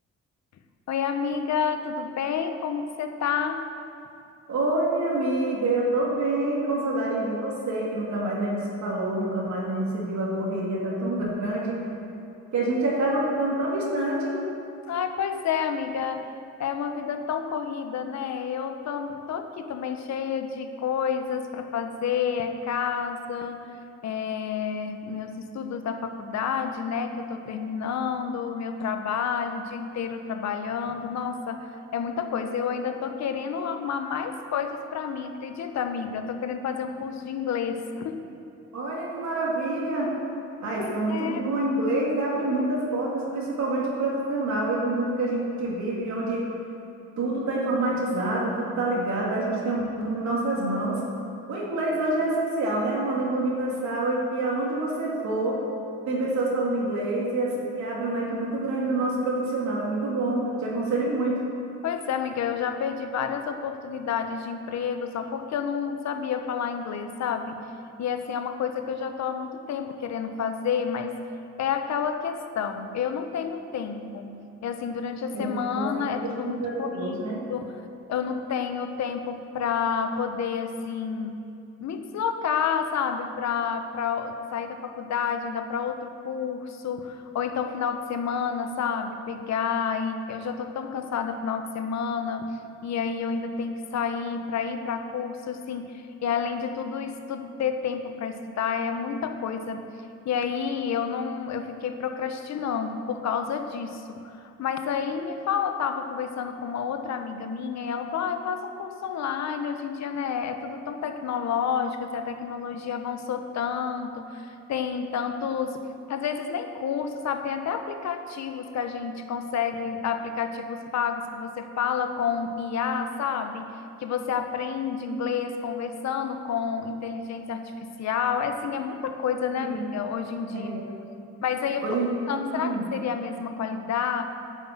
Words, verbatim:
Oi, amiga, tudo bem? Como que você tá? Oi, minha amiga, eu tô bem, com saudade de você, que nunca mais a gente se falou, nunca mais a gente se viu, a correria tá tão grande que a gente acaba ficando tão distante. Ai, pois é, amiga. É uma vida tão corrida, né? Eu tô, tô aqui também cheia de coisas para fazer, é casa, é, meus estudos da faculdade, né? Que eu tô terminando, meu trabalho, o dia inteiro trabalhando. Nossa, é muita coisa. Eu ainda tô querendo arrumar mais coisas para mim, acredita, amiga? Eu tô querendo fazer um curso de inglês. Olha que maravilha! Ai, Pois quando tudo é. bom inglês, abre muitas portas, principalmente profissional, e no mundo que a gente vive, onde tudo está informatizado, tudo está ligado, a gente tem um mundo em nossas mãos. O inglês hoje é essencial, né? É uma língua universal e que aonde você for, tem pessoas falando inglês e assim, que abre um leque muito grande no nosso profissional. É muito bom, te aconselho muito. Pois é, amiga, eu já perdi várias oportunidades de emprego só porque eu não sabia falar inglês, sabe? E assim, é uma coisa que eu já estou há muito tempo querendo fazer, mas é aquela questão, eu não tenho tempo. E assim, durante a É, nós semana é temos tudo muito muita coisa, né? corrido, eu não tenho tempo para poder, assim, me deslocar, sabe? Para para sair da faculdade, ainda para outro curso. Ou então final de semana, sabe? Pegar e eu já tô tão cansada no final de semana, e aí eu ainda tenho que sair para ir para curso, assim. E além de tudo isso, tudo ter tempo para estudar é muita coisa. E aí eu não, eu fiquei procrastinando por causa disso. Mas aí me fala, eu tava conversando com uma outra amiga minha e ela falou: ah, faz um curso online, hoje em dia, né, é tudo tão tecnológico, assim, a tecnologia avançou tanto, tem tantos, às vezes nem curso, sabe? Tem até aplicativos que a gente consegue, aplicativos pagos que você fala com I A, sabe? Que você aprende inglês conversando com inteligência artificial. É assim, é muita coisa, né, amiga, hoje em dia. É, Mas aí eu fico hoje, pensando, será que seria a mesma qualidade?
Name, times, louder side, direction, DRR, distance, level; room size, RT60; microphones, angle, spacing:
voice 1, 0.9-3.6 14.9-16.3 16.6-23.8 24.0-38.2 40.8-41.5 61.8-67.6 68.0-71.2 71.6-77.2 77.5-77.8 78.1-81.5 81.8-92.5 92.8-99.9 100.2-115.8 116.1-127.7 128.0-130.7 131.4-132.0 132.3-134.2, left 7 dB, 65° left, 7 dB, 1.0 m, -29 dB
voice 2, 4.5-11.8 12.5-14.3 38.7-40.1 40.6-46.5 47.2-51.0 51.5-55.6 56.0-61.4 75.3-77.4 125.1-125.2 129.6-129.9 130.5-130.8 131.8-132.1 132.6-132.8, right 2 dB, 65° right, -4 dB, 2.7 m, -27 dB
9.9 x 5.8 x 8.0 m, 2.7 s
cardioid pair, 90°, 30 cm